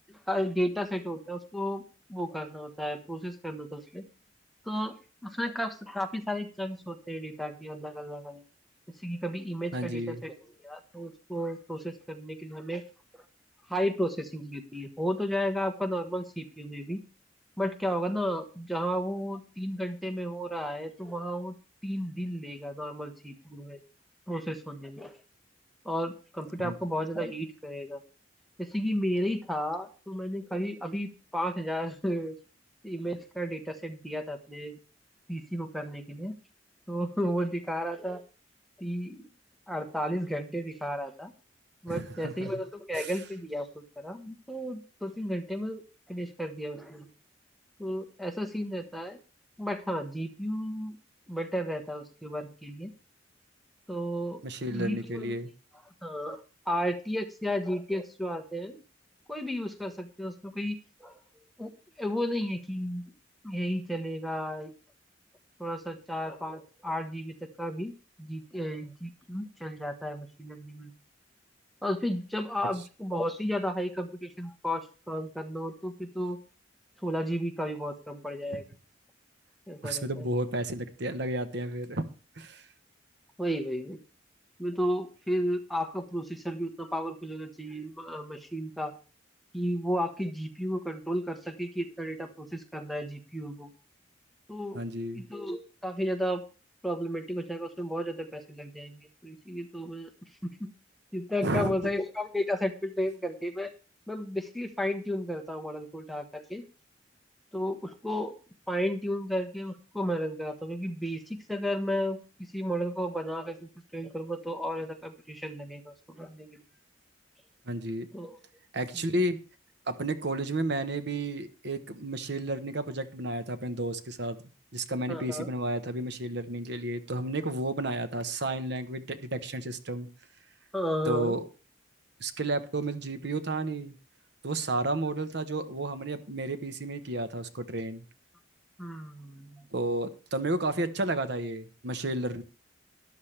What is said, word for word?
Data set होता है उसको वो करना होता है, प्रोसेस करना होता है उसमें। तो उसमें कफ काफ़ी सारे चंक्स होते हैं डेटा के अलग-अलग अलग। जैसे कि कभी इमेज हाँ का जी। डेटा सेट हो गया, तो उसको प्रोसेस करने के लिए हमें हाई प्रोसेसिंग की होती है। हो तो जाएगा आपका नॉर्मल सीपीयू में भी, बट क्या होगा ना, जहाँ वो तीन घंटे में हो रहा है तो वहाँ वो तीन दिन लेगा नॉर्मल सीपीयू में प्रोसेस होने में, और कंप्यूटर आपको बहुत ज़्यादा हीट करेगा। जैसे कि मेरे ही था, तो मैंने कभी अभी पाँच हज़ार इमेज का डेटा सेट दिया था अपने पीसी को करने के लिए, तो वो दिखा रहा था कि अड़तालीस घंटे दिखा रहा था, बट जैसे ही मैंने तो कैगल पे दिया अपलोड करा तो दो तीन घंटे में फिनिश कर दिया उसने। तो ऐसा सीन रहता है, बट हाँ जीपीयू बेटर रहता है उसके वर्क के लिए। तो मशीन लर्निंग के लिए आर टी एक्स या जी टी एक्स जो आते हैं कोई भी यूज़ कर सकते हैं, उसमें कोई वो नहीं है कि यही चलेगा। थोड़ा सा चार पाँच आठ जी बी तक का भी जी जीपीयू चल जाता है मशीन लर्निंग में। और फिर जब आपको बहुत ही ज़्यादा हाई कंप्यूटेशन कॉस्ट काम करना हो तो फिर तो सोलह जी बी का भी बहुत कम पड़ जाएगा। उसमें तो बहुत पैसे लगते हैं लग जाते हैं फिर। वही वही वही में तो फिर आपका प्रोसेसर भी उतना पावरफुल होना चाहिए मशीन का, कि वो आपके जीपीयू को कंट्रोल कर सके कि इतना डेटा प्रोसेस करना है जीपीयू को। तो हाँ जी। ये तो काफ़ी ज़्यादा प्रॉब्लमेटिक हो जाएगा, उसमें बहुत ज़्यादा पैसे लग जाएंगे। तो इसीलिए तो मैं जितना कम हो सके कम डेटा सेट पे ट्रेन करके मैं मैं बेसिकली फाइन ट्यून करता हूँ मॉडल को उठा करके, तो उसको फाइन ट्यून करके उसको मैं रन कराता हूँ। क्योंकि बेसिक्स अगर मैं किसी मॉडल को बना करके उसको ट्रेन करूँगा तो और ज़्यादा कंप्यूटेशन लगेगा उसको करने के लिए। हाँ जी। तो एक्चुअली अपने कॉलेज में मैंने भी एक मशीन लर्निंग का प्रोजेक्ट बनाया था अपने दोस्त के साथ, जिसका मैंने हाँ पीसी हाँ बनवाया था अभी मशीन लर्निंग के लिए। तो हमने एक वो बनाया था साइन लैंग्वेज डिटेक्शन सिस्टम। तो हाँ उसके लैपटॉप में जीपीयू था नहीं, तो वो सारा मॉडल था जो वो हमने अप- मेरे पीसी में किया था उसको ट्रेन। हम्म, तो तब मेरे को काफ़ी अच्छा लगा था ये मशीन लर्निंग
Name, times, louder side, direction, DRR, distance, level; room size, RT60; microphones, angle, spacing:
voice 1, 0.1-1.8 2.1-4.0 4.6-4.9 5.2-8.4 9.0-12.8 13.7-17.0 17.6-21.5 21.8-23.8 24.3-25.2 25.8-28.0 28.6-32.3 32.8-34.8 35.3-36.3 36.9-38.2 38.8-39.3 39.7-41.3 41.8-45.8 46.1-47.1 47.8-49.2 49.6-51.0 51.3-52.9 53.9-54.4 54.7-55.4 56.0-56.4 56.7-58.8 59.3-61.2 61.6-61.7 62.0-63.1 63.4-64.7 65.6-67.9 68.2-70.9 71.8-76.4 77.0-78.6 79.7-80.3 83.4-84.0 84.6-88.9 89.5-93.7 94.5-94.8 95.1-96.4 96.8-100.1 100.4-100.5 101.1-103.7 104.1-106.6 107.5-108.3 108.7-112.2 112.5-116.6 118.1-118.4 118.9-119.1 125.1-125.5 130.7-131.3 138.8-139.7, equal, ahead, 5 dB, 1.3 m, -33 dB
voice 2, 9.7-10.2 26.6-26.7 41.9-42.5 42.9-43.1 54.4-55.5 79.8-82.1 82.4-82.7 94.7-95.2 101.4-101.7 117.7-118.1 118.7-119.4 119.9-124.4 124.7-130.1 131.1-131.4 132.2-133.9 134.4-138.0 139.7-142.4, right 2 dB, 60° right, 11 dB, 1.2 m, -32 dB
13.0 x 11.5 x 3.4 m, 0.34 s
head